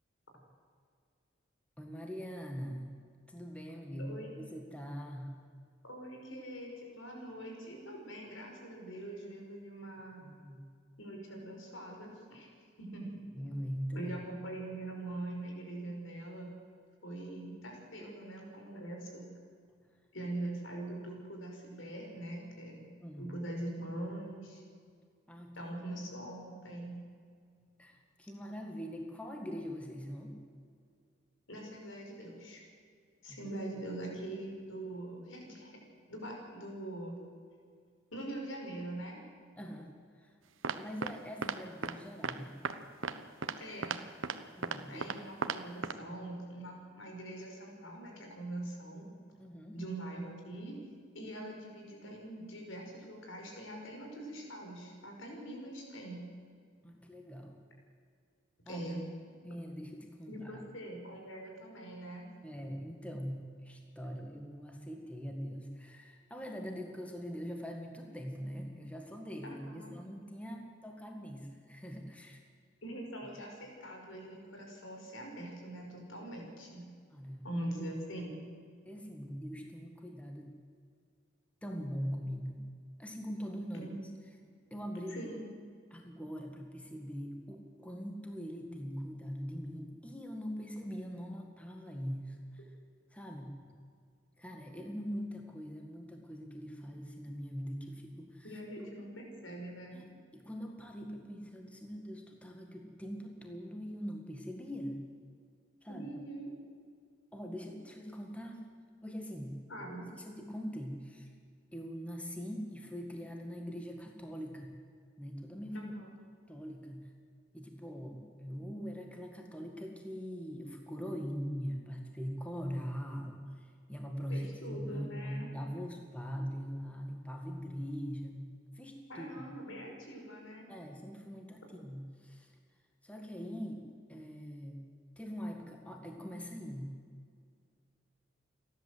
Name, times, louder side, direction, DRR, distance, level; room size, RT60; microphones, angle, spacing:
voice 1, 1.8-3.0 3.3-5.3 10.2-10.6 13.3-14.1 18.0-18.1 23.0-23.3 25.3-25.7 27.8-30.4 33.3-33.4 39.6-39.9 40.2-40.3 40.8-42.6 44.6-45.0 49.4-49.8 56.8-57.6 58.7-58.9 59.4-60.4 62.4-72.4 77.1-77.4 78.9-80.5 81.6-82.6 83.0-83.9 84.7-85.3 85.9-92.6 93.1-93.6 94.4-98.5 98.8-98.9 99.9-105.0 105.8-106.2 107.3-108.7 109.0-109.6 110.2-111.3 111.7-114.7 115.2-115.9 116.5-117.1 117.5-128.5 128.7-129.5 130.7-132.5 133.0-134.8 135.2-136.9, equal, 5° left, 2 dB, 1.8 m, -42 dB
voice 2, 4.0-4.3 5.8-10.2 11.0-12.5 12.8-13.1 13.9-16.5 17.0-19.3 20.1-22.9 23.2-24.6 25.6-27.0 31.5-32.6 33.2-35.8 36.1-37.2 38.1-39.2 43.6-44.0 44.9-49.1 49.7-50.8 51.1-56.2 58.7-59.0 60.3-62.3 69.4-69.9 72.8-76.9 77.4-78.4 83.7-84.0 85.1-85.4 98.4-100.0 105.9-106.6 109.7-110.1 115.7-116.1 124.3-125.5 129.1-130.7, right 1 dB, 85° left, 1 dB, 5.3 m, -43 dB
sound 1, 40.6-41.1 41.4-41.6 41.8-41.9 42.2-42.3 42.6-42.7 43.0-43.1 43.4-43.6 43.8-44.0 44.2-44.4 44.6-45.2 45.4-45.6 45.8-45.9, right 5 dB, 85° right, 1.0 m, -34 dB
29.5 x 11.0 x 7.9 m, 2.2 s
head